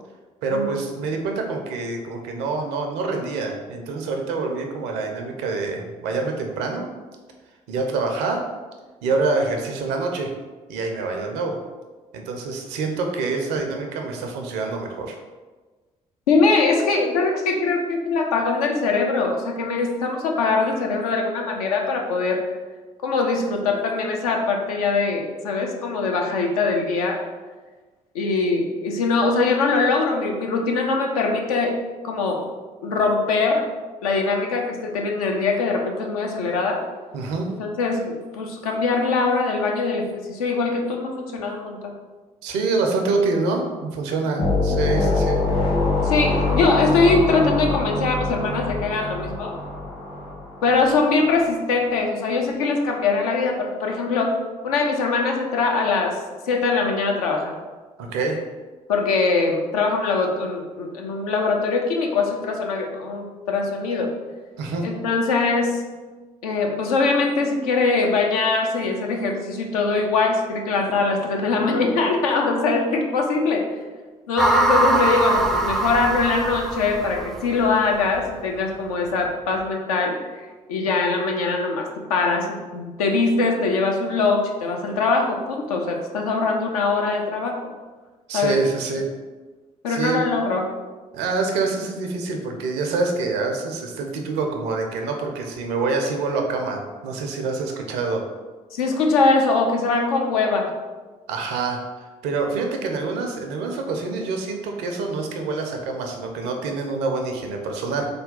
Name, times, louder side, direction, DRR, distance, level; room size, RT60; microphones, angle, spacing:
voice 1, 0.4-6.9 7.7-8.4 9.0-10.3 10.7-11.6 12.1-15.2 37.1-37.5 42.4-45.4 58.0-58.4 64.6-64.9 88.3-89.1 89.9-90.2 91.1-98.2 101.3-101.8 102.2-108.1, right 3 dB, 65° right, 3 dB, 0.5 m, -26 dB
voice 2, 16.3-22.5 23.0-27.2 28.1-31.8 32.0-32.4 32.8-33.6 34.0-36.8 37.6-41.9 46.0-49.6 50.6-54.4 54.6-56.2 56.5-57.5 58.9-64.1 64.8-65.8 66.4-73.6 74.3-80.2 80.7-87.6 88.3-88.6 89.8-90.6 98.7-100.7, left 3 dB, 80° left, 1 dB, 0.4 m, -22 dB
sound 1, 44.4-50.9, left 2 dB, 60° left, 1.1 m, -24 dB
sound 2, 74.4-77.7, right 2 dB, ahead, 0.3 m, -22 dB
3.3 x 2.2 x 3.7 m, 1.3 s
figure-of-eight pair, 40°, 19 cm